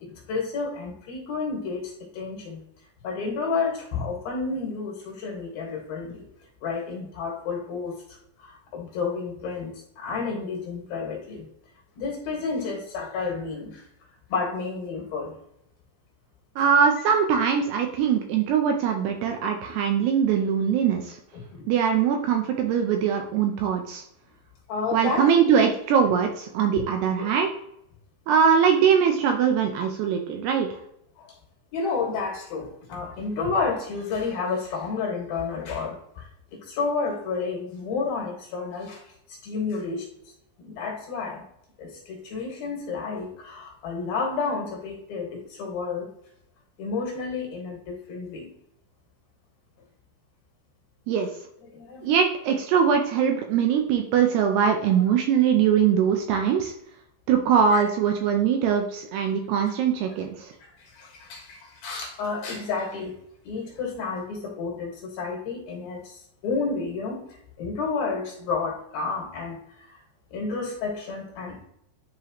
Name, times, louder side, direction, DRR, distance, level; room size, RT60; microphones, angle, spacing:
voice 1, 0.0-2.6 3.0-6.2 6.6-7.9 8.4-11.4 12.0-13.8 14.3-15.3 16.6-16.7 21.3-21.4 24.7-25.2 27.2-27.3 31.2-31.3 31.7-36.3 36.7-39.0 39.4-40.1 40.6-41.4 41.8-46.1 46.8-48.5 51.7-52.0 57.7-57.8 60.1-60.2 60.8-63.1 63.4-66.2 66.4-67.2 67.6-69.9 70.3-71.6, left 4 dB, 60° left, -1 dB, 3.1 m, -30 dB
voice 2, 16.6-21.2 21.7-24.0 24.9-27.5 28.3-30.7 51.1-51.3 52.0-56.7 57.3-60.5, right 7 dB, 80° right, 4 dB, 2.5 m, -22 dB
10.5 x 4.7 x 3.0 m, 0.73 s
omnidirectional pair, 5.3 m